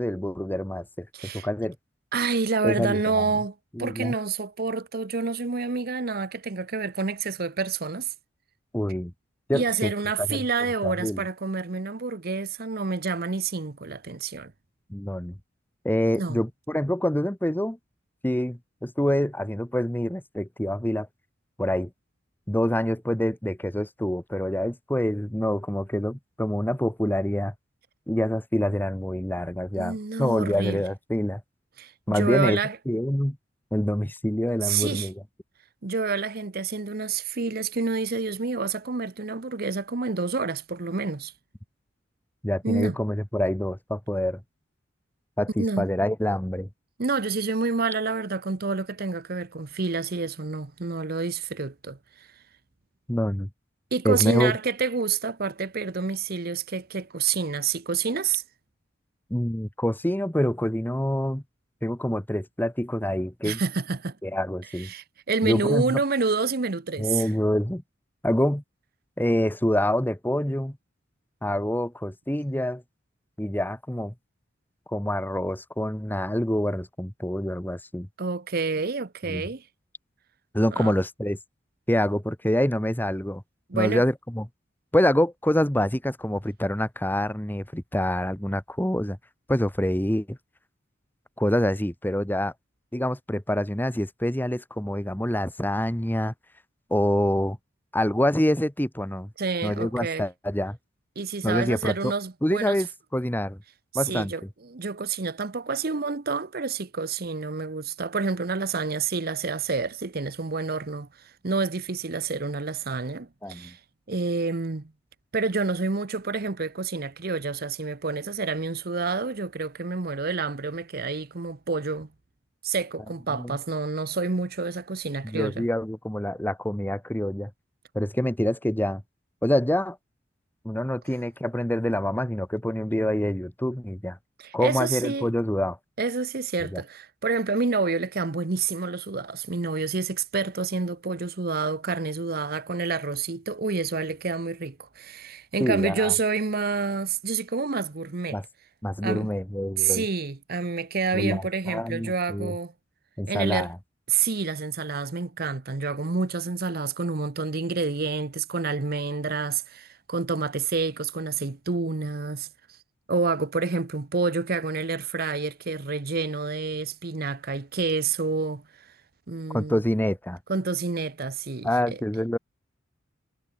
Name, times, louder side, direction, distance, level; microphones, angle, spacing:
voice 1, 0.0-1.1 1.4-1.7 2.6-3.2 3.8-4.1 8.7-9.1 9.5-9.9 10.2-10.4 10.8-11.2 14.9-15.3 15.8-17.8 18.2-21.1 21.6-21.9 22.5-27.5 28.1-31.4 32.1-32.6 32.9-33.4 33.7-35.2 42.4-44.4 45.4-46.7 53.1-53.5 54.0-54.5 59.3-61.4 61.8-63.6 64.2-64.9 65.4-66.0 67.0-67.8 68.2-68.6 69.2-70.8 71.4-72.8 73.4-74.1 74.9-78.1 79.3-79.4 80.5-81.4 81.9-83.4 83.7-84.5 84.9-89.2 89.5-90.4 91.4-92.5 92.9-96.3 96.9-97.6 97.9-99.3 99.6-100.8 101.4-102.1 102.4-103.6 103.9-104.3 113.4-113.7 123.3-123.6 125.2-127.5 127.9-129.0 129.4-130.0 130.6-134.2 134.5-135.8 136.6-136.8 145.6-146.1 148.3-148.4 148.8-150.0 151.1-152.5 153.2-153.7 169.5-170.4 171.6-172.4, left 1 dB, 10° left, 1.5 m, -26 dB
voice 2, 1.1-1.5 2.1-8.1 9.5-14.5 16.1-16.4 29.8-30.8 31.8-32.8 34.6-35.1 35.8-41.3 42.6-43.0 45.6-45.9 47.0-52.3 53.9-58.4 63.4-64.2 64.8-67.3 78.2-79.6 80.7-80.9 83.7-84.0 99.4-100.2 101.2-102.8 103.9-111.1 111.4-113.8 114.1-114.9 115.3-122.1 122.6-125.7 134.4-135.3 136.0-148.4 149.0-149.3 149.8-152.7 153.3-153.7 154.1-162.5 163.1-168.9 169.3-169.8 170.5-172.0, right 4 dB, 50° right, 0.9 m, -28 dB
head